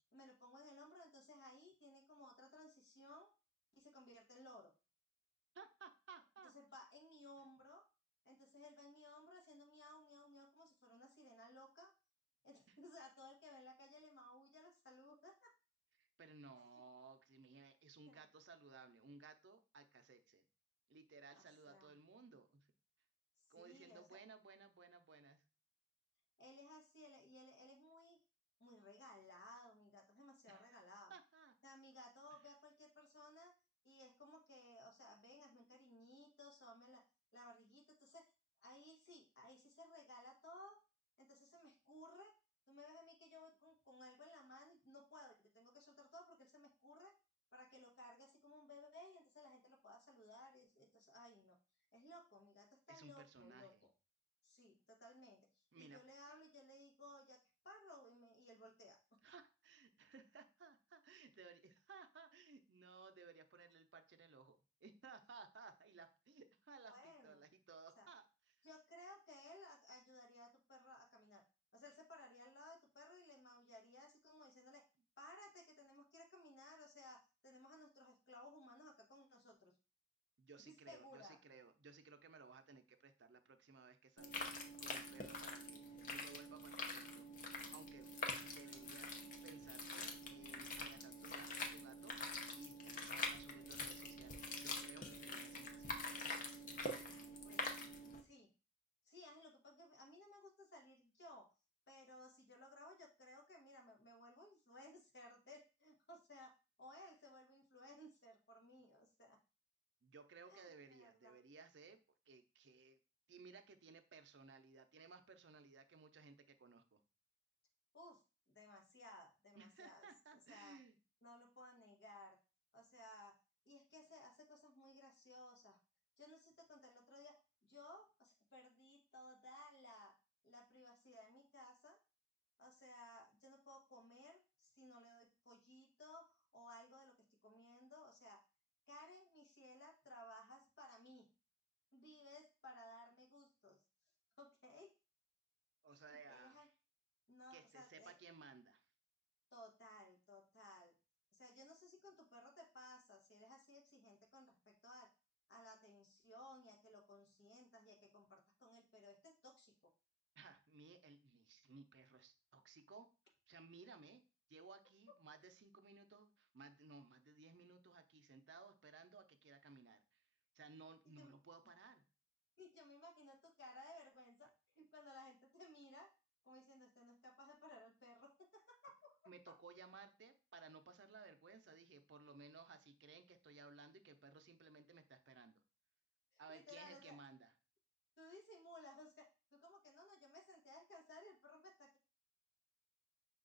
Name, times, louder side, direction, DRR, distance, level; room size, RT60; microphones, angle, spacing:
voice 1, 0.1-3.3 3.7-4.7 6.5-7.8 8.2-11.9 12.4-15.5 18.1-18.2 21.3-21.9 23.6-24.2 26.4-28.2 28.6-31.1 31.6-33.5 33.8-37.0 37.3-38.3 38.6-40.8 41.2-42.3 42.7-47.1 47.5-51.6 51.9-53.9 54.4-55.5 55.7-57.4 57.6-59.0 66.9-67.4 68.0-68.1 68.6-71.4 71.7-74.8 75.2-79.7 80.7-81.4 97.1-97.7 98.2-98.5 99.1-101.5 101.9-109.4 110.5-111.4 117.9-120.1 120.5-120.8 121.2-122.4 122.7-123.3 123.7-125.8 126.2-130.1 130.4-132.0 132.6-137.1 137.4-138.4 138.9-141.3 141.9-143.8 144.4-144.9 146.1-146.7 147.3-148.1 149.5-150.9 151.3-155.1 155.5-159.9 171.2-171.3 172.6-176.1 176.4-179.2 186.3-187.2 188.2-192.0, left 1 dB, 65° left, 3 dB, 1.1 m, -60 dB
voice 2, 5.5-6.5 16.0-20.4 20.9-22.7 23.5-25.4 30.5-30.8 31.1-31.5 52.9-53.8 55.7-56.0 59.2-68.6 80.4-88.1 88.5-92.2 92.5-96.0 110.0-113.0 113.3-117.0 119.5-121.0 145.8-146.7 147.5-148.8 160.4-163.1 163.5-170.2 170.6-172.0 179.3-185.6 186.4-187.5, right 4 dB, 80° right, 9 dB, 0.5 m, -60 dB
sound 1, 84.2-98.2, left 2 dB, 45° left, 0.6 m, -46 dB
5.5 x 2.4 x 3.8 m, 0.31 s
head